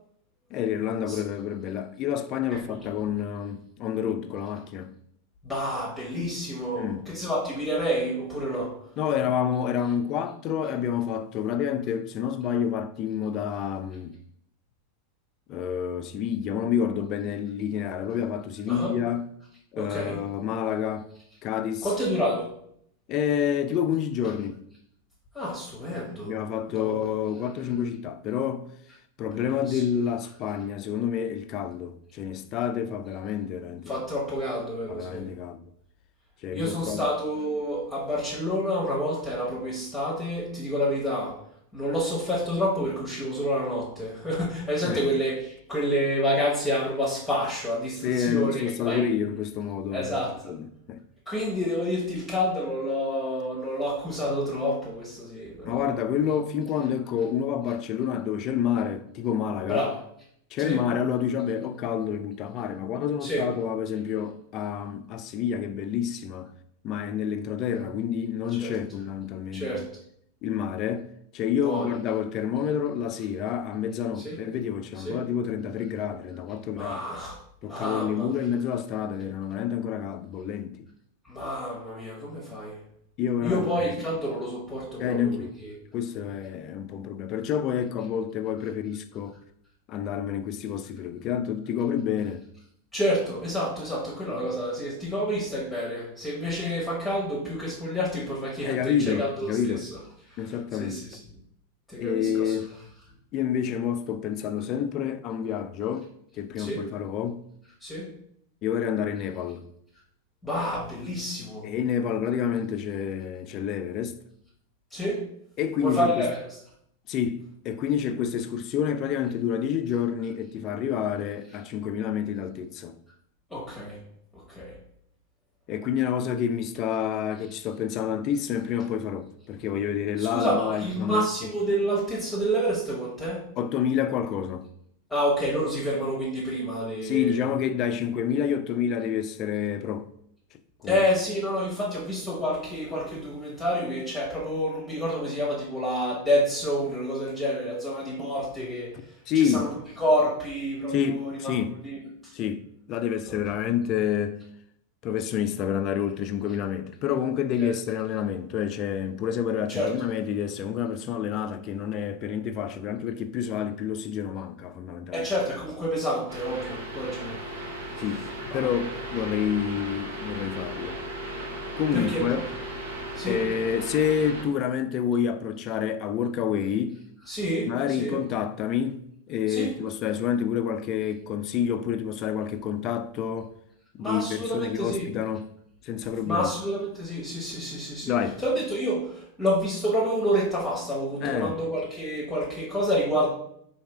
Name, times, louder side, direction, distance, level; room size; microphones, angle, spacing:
voice 1, 0.5-4.9 6.8-7.0 9.0-14.2 15.5-19.3 19.7-21.1 21.4-21.9 23.1-24.6 26.3-28.7 29.2-34.0 34.9-35.6 36.4-37.0 44.8-45.1 48.0-50.2 50.4-51.0 55.7-59.9 60.5-66.5 66.8-69.9 70.4-77.1 77.6-80.8 83.2-83.7 85.0-85.5 85.9-89.4 89.9-92.4 98.6-99.8 100.4-101.0 102.0-102.7 103.3-106.1 106.4-107.5 108.6-109.7 111.6-114.2 115.6-116.3 117.1-123.0 125.7-131.3 133.6-134.7 137.0-140.1 140.8-141.1 149.3-149.7 150.9-151.7 152.3-152.6 152.9-154.4 155.0-165.3 168.0-168.2 168.5-171.0 171.8-172.4 173.3-177.0 177.7-183.5 183.9-185.5 185.8-186.5 188.0-188.4 191.2-191.6, left 9 dB, 35° left, 0.3 m, -28 dB
voice 2, 5.4-8.7 18.7-18.9 19.8-20.2 21.8-22.5 25.3-26.3 26.8-27.0 29.7-29.8 33.9-35.3 36.5-41.4 41.7-49.1 49.9-50.5 51.3-56.0 59.7-59.9 60.6-60.8 63.2-63.5 68.6-68.7 69.5-69.9 71.6-71.9 74.2-74.4 75.0-75.2 76.8-77.3 77.6-78.3 81.3-82.8 83.4-85.4 92.9-99.9 100.8-101.2 101.9-102.5 106.6-106.9 107.8-108.1 110.4-111.7 114.9-115.3 115.8-116.4 123.5-124.0 124.3-124.7 130.2-133.4 135.1-137.5 140.9-149.0 149.3-151.5 151.8-152.0 157.6-157.7 159.7-159.9 165.1-167.4 168.5-168.6 171.9-172.4 173.1-173.4 177.3-177.7 178.0-178.2 179.5-179.8 184.0-185.1 186.2-188.2 188.4-193.3, equal, 10° left, 1.0 m, -28 dB
sound 1, 166.3-174.4, right 1 dB, 65° right, 1.0 m, -36 dB
4.5 x 2.8 x 3.0 m
figure-of-eight pair, 90°, 0 cm